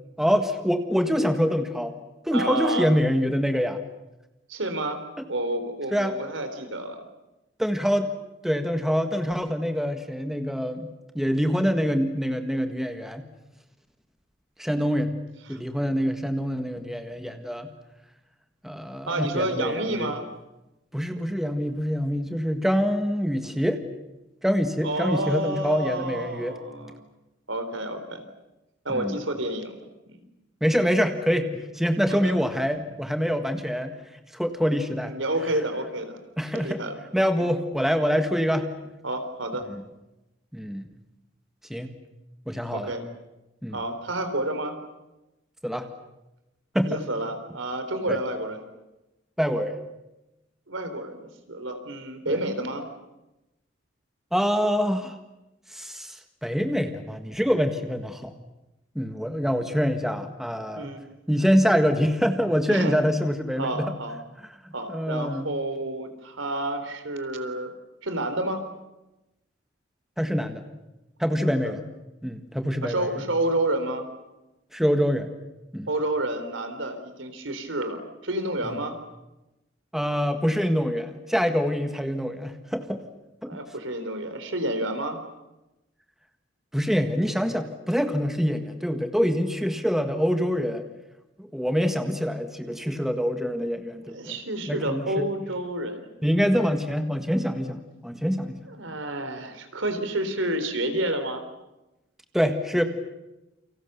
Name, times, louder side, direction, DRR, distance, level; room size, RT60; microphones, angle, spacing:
voice 1, 0.2-1.9 2.2-3.8 5.9-6.1 7.6-8.1 8.4-13.3 14.6-15.2 15.5-17.7 18.6-20.1 20.9-23.8 24.4-26.6 28.9-29.2 30.6-34.0 34.3-35.1 36.4-36.8 37.1-38.7 39.7-39.8 40.5-40.9 41.7-42.0 42.5-42.9 43.6-43.8 45.6-45.8 46.7-47.0 48.1-48.2 49.4-49.7 52.3-52.4 54.3-55.1 55.7-56.2 56.4-58.3 58.9-60.9 61.3-63.9 64.9-65.5 70.2-70.6 71.2-71.8 72.2-73.1 74.7-75.3 75.7-75.9 78.7-78.8 79.9-83.0 83.4-83.6 86.7-90.9 91.4-94.3 94.7-95.3 96.2-98.6 102.3-102.8, equal, ahead, 6 dB, 1.6 m, -25 dB
voice 2, 2.3-2.8 4.5-5.0 5.3-7.0 15.5-15.6 19.1-20.2 24.8-27.0 27.5-28.2 28.9-29.8 30.1-30.2 32.1-32.3 35.0-36.2 36.5-37.0 37.4-37.5 39.0-39.7 42.7-43.0 43.7-44.8 46.8-48.7 50.7-52.8 60.7-61.0 62.7-63.0 63.6-64.2 64.7-67.7 68.0-68.6 71.4-71.7 72.8-74.1 75.9-79.0 83.5-85.2 94.1-96.1 98.7-101.4, right 1 dB, 80° right, 8 dB, 3.6 m, -29 dB
29.0 x 25.0 x 6.9 m, 0.98 s
head